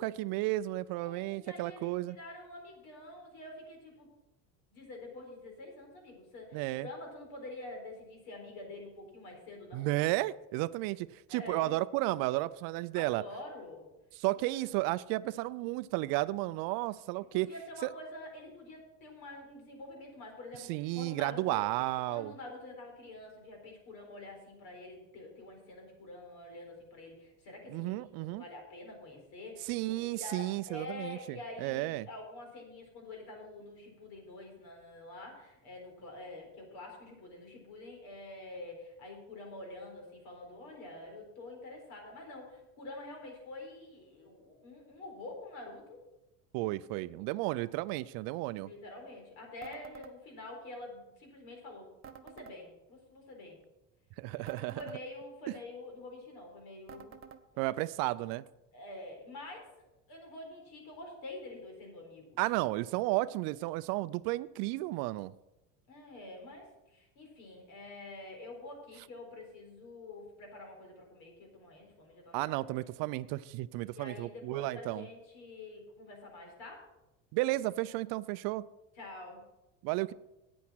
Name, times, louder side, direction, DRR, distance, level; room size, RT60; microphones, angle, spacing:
voice 1, 0.0-2.2 6.5-6.9 9.7-13.2 14.2-17.5 17.8-17.9 20.7-22.3 27.7-28.4 29.7-32.1 46.5-48.7 54.2-54.8 57.6-58.4 62.4-65.3 72.3-75.1 77.3-78.6 79.8-80.1, right 19 dB, 65° right, 17 dB, 0.5 m, -33 dB
voice 2, 1.0-4.1 4.7-9.8 11.3-11.8 12.9-13.9 14.4-14.6 17.2-21.6 22.1-46.0 48.6-51.9 52.2-53.6 54.4-57.2 57.5-57.8 58.7-59.7 60.1-62.3 65.9-72.9 73.8-76.8 79.0-79.4, left 2 dB, 65° left, 2 dB, 4.3 m, -47 dB
sound 1, 49.6-50.2 52.0-52.6 54.5-55.0 56.9-57.4, right 7 dB, 35° right, 0.9 m, -50 dB
9.2 x 8.4 x 6.2 m, 0.95 s
supercardioid pair, 85°, 38 cm